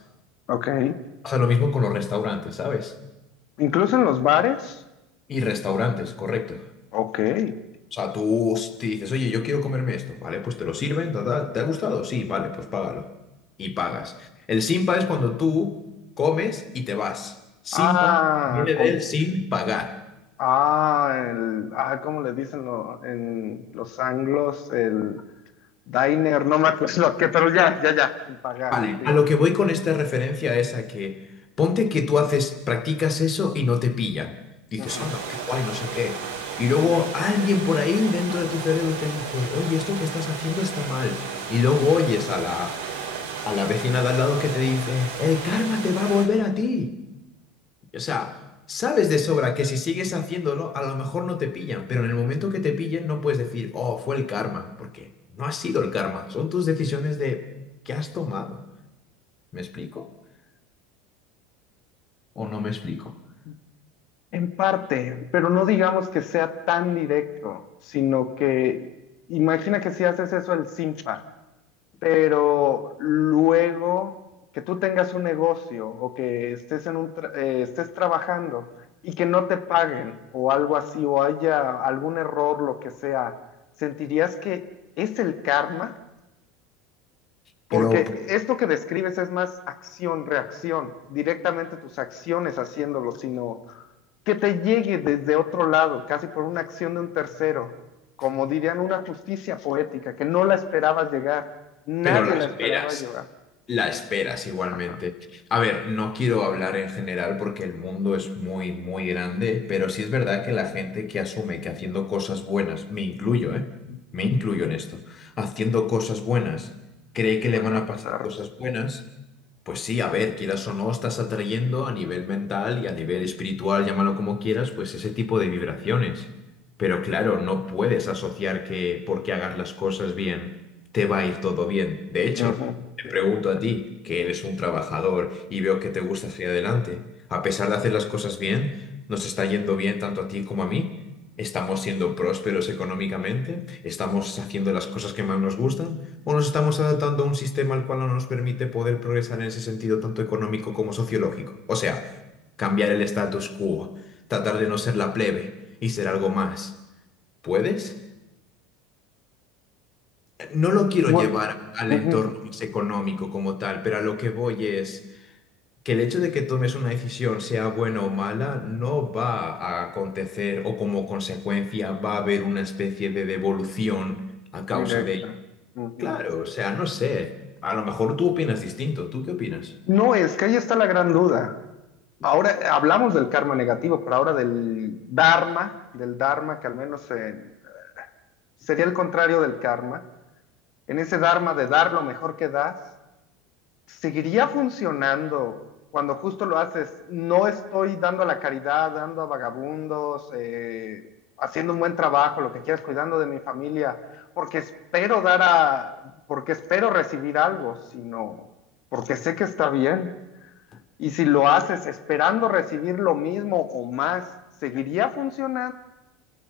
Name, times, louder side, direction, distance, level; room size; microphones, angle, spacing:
voice 1, 0.5-1.0 3.6-4.8 6.9-7.5 17.7-18.9 20.4-25.2 25.9-28.7 29.0-29.1 34.8-35.1 63.5-63.6 64.3-68.8 69.3-71.2 72.0-74.1 74.5-78.7 79.0-83.3 83.8-84.6 85.0-85.9 87.7-93.8 94.3-97.7 98.2-101.5 101.9-103.2 113.9-114.0 117.6-117.8 118.0-118.3 132.4-132.8 161.1-161.3 161.9-162.2 174.7-175.3 175.7-176.2 179.9-181.6 182.2-188.1 188.7-190.0 190.9-192.7 193.9-195.6 195.9-201.0 201.4-205.9 206.3-208.4 208.9-210.1 211.0-214.3 214.6-215.7, left 12 dB, 55° left, 1.4 m, -23 dB
voice 2, 1.2-2.9 5.3-6.6 7.9-13.1 13.6-15.8 16.2-17.3 17.6-18.1 18.5-20.0 28.7-31.2 31.6-34.4 34.7-36.2 36.6-43.0 43.4-46.9 47.9-48.4 48.7-57.4 57.9-58.6 59.5-60.1 62.4-63.1 87.7-88.1 102.0-103.0 103.7-113.7 114.1-116.7 117.1-119.0 119.7-126.3 126.8-130.5 130.9-132.6 133.0-137.0 137.3-140.9 141.4-146.0 146.3-152.1 152.6-153.9 154.3-155.5 155.8-156.7 157.4-157.9 160.4-162.3 162.6-165.0 165.8-174.2 174.5-175.2 176.0-177.3 177.6-179.7, left 5 dB, 35° left, 2.5 m, -25 dB
sound 1, 34.9-46.3, right 6 dB, 75° right, 3.7 m, -33 dB
28.5 x 16.0 x 6.9 m
hypercardioid pair, 75°, 0 cm